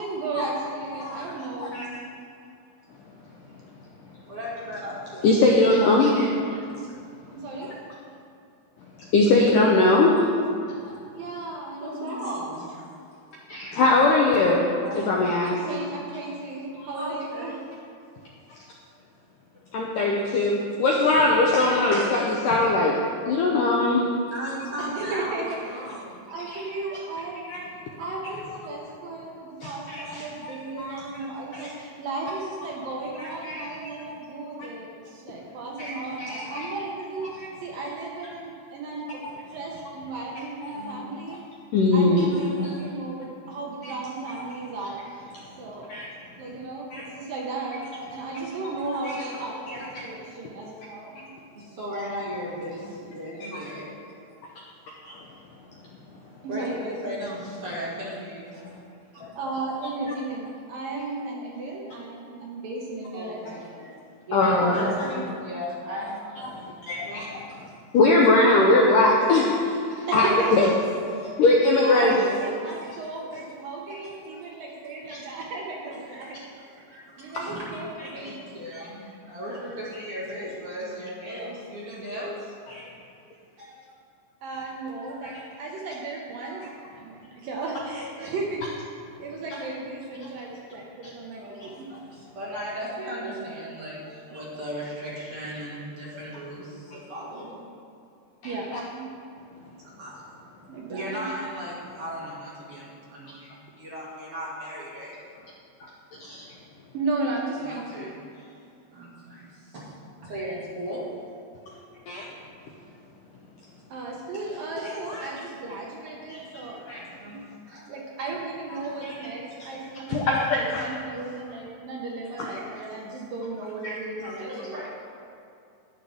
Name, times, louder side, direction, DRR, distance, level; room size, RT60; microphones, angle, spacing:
voice 1, 0.0-2.2 7.3-7.7 11.1-12.5 15.4-17.5 24.8-25.9 26.3-27.5 28.0-39.2 39.5-41.4 41.9-45.3 45.6-45.9 46.4-46.9 47.1-47.8 48.1-51.3 56.4-56.8 59.3-63.9 64.4-65.1 70.1-70.5 71.7-72.1 72.4-76.9 77.2-77.9 78.2-78.4 84.4-86.6 87.0-88.9 89.2-91.9 98.4-99.1 100.7-101.3 106.9-108.2 113.9-117.4 117.7-124.9, right 3 dB, 70° right, -3 dB, 2.4 m, -35 dB
voice 2, 4.2-5.3 10.8-11.0 11.8-12.9 14.8-15.1 16.9-17.5 18.7-18.8 24.3-26.2 34.6-34.7 40.7-41.0 46.0-46.1 51.1-51.2 51.5-53.9 55.2-55.5 56.2-58.6 59.1-59.3 60.0-60.1 63.1-63.9 64.3-66.5 67.0-67.6 68.2-69.3 70.0-70.7 71.1-71.2 72.0-72.5 76.1-76.4 76.9-77.6 78.1-82.6 83.6-83.9 86.4-86.7 91.3-97.5 99.6-100.3 100.9-105.2 106.3-106.4 107.6-108.6 108.9-109.9 110.2-111.0 116.8-117.4 117.7-117.9 122.8-122.9 124.3-124.9, equal, 40° right, -7 dB, 2.4 m, -36 dB
voice 3, 5.2-6.6 7.6-7.7 9.1-10.3 13.5-14.6 15.0-15.6 16.8-16.9 19.7-24.1 26.5-26.6 27.5-27.6 29.6-30.2 30.8-31.1 31.5-31.6 33.4-33.6 35.8-35.9 36.2-36.7 40.7-40.9 41.7-42.3 42.6-42.7 44.8-44.9 45.9-46.1 46.9-47.1 49.0-49.1 55.0-55.1 59.2-59.3 64.3-64.9 66.4-66.5 66.9-67.4 67.9-69.6 70.1-70.7 71.4-72.1 75.1-75.2 77.3-77.5 82.7-82.8 85.2-85.3 98.4-98.5 112.1-112.3 114.8-115.3 116.3-116.4 116.9-117.0 119.0-119.1 120.1-120.9 123.8-124.0, left 2 dB, 80° left, -2 dB, 1.9 m, -21 dB
11.5 x 10.5 x 3.5 m, 2.5 s
omnidirectional pair, 4.8 m